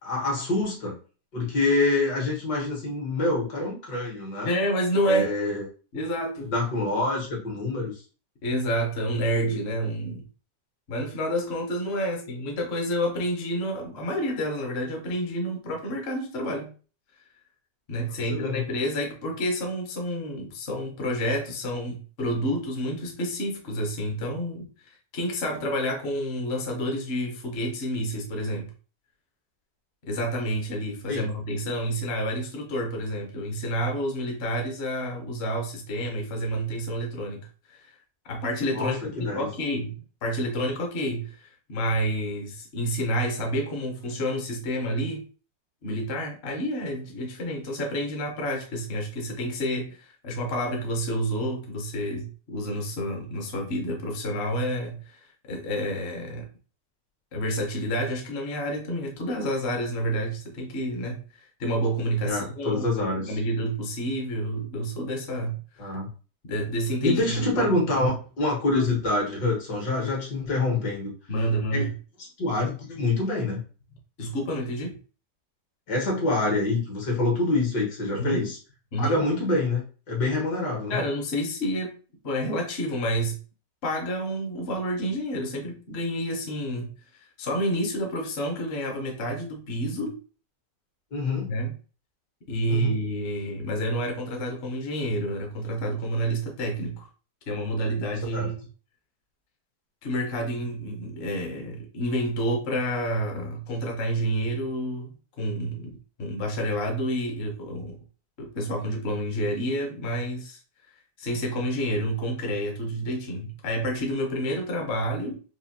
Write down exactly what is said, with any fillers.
a- assusta, porque a gente imagina assim, meu, o cara é um crânio, né? É, mas não é. É, Exato. lidar com lógica, com números. Exato, é um nerd, né? Um... Mas no final das contas não é assim. Muita coisa eu aprendi no... A maioria delas, na verdade, eu aprendi no próprio mercado de trabalho. Né? Você entra na Excelente. empresa, é porque são, são, são projetos, são produtos muito específicos, assim. Então, quem que sabe trabalhar com lançadores de foguetes e mísseis, por exemplo? Exatamente ali, fazer a Sim. manutenção, ensinar. Eu era instrutor, por exemplo. Eu ensinava os militares a usar o sistema e fazer manutenção eletrônica. A parte eletrônica, Nossa, que dez. ok. Parte eletrônica, ok. Mas ensinar e saber como funciona o sistema ali, militar, aí é, é diferente. Então você aprende na prática, assim. Acho que você tem que ser. Acho que uma palavra que você usou, que você usa no seu, na sua vida profissional é, é, é é versatilidade. Acho que na minha área também. É todas as áreas, na verdade. Você tem que, né, ter uma boa É, comunicação, todas as na áreas. medida do possível. Eu sou dessa, Tá. de- desse E deixa eu te entendimento. perguntar uma, uma curiosidade, Hudson, já, já te interrompendo. Manda, É, manda. essa tua área paga muito bem, né? Desculpa, não entendi. Essa tua área aí, que você falou tudo isso aí que você já Uhum. fez, paga Uhum. muito bem, né? É bem remunerado, né? Cara, eu não sei se é, pô, é relativo, mas paga um- o valor de engenheiro. Eu sempre ganhei assim, só no início da profissão que eu ganhava metade do piso, Uhum, né? uhum. E... Mas aí eu não era contratado como engenheiro, eu era contratado como analista técnico, que é uma modalidade Certo. que o mercado in- é, inventou para contratar engenheiro com, com bacharelado e e, com- o pessoal com diploma em engenharia, mas sem ser como engenheiro, com CREA, tudo direitinho. Aí a partir do meu primeiro trabalho,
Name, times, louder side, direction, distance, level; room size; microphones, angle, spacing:
voice 1, 0.0-0.9 1.3-4.5 5.1-5.6 6.5-8.0 18.3-18.6 31.1-31.3 38.7-39.5 62.2-63.4 65.8-66.1 67.0-71.1 71.7-71.9 72.4-73.6 75.9-78.6 79.0-79.8 80.1-81.0 91.1-91.5 92.7-93.0 98.3-98.5, left 2 dB, 70° left, 2.0 m, -26 dB
voice 2, 4.4-5.3 5.9-6.5 8.4-10.3 10.9-16.7 17.9-28.7 30.0-37.9 38.3-45.3 45.8-56.5 57.3-65.6 66.4-68.1 71.3-71.9 74.2-75.0 78.1-78.4 78.9-79.2 80.9-82.0 82.2-83.4 83.8-86.9 87.4-90.2 91.5-91.8 92.5-97.1 97.5-98.5 100.0-108.0 108.4-110.6 111.2-115.4, equal, 50° left, 0.8 m, -29 dB
4.9 x 2.2 x 2.7 m
omnidirectional pair, 1.9 m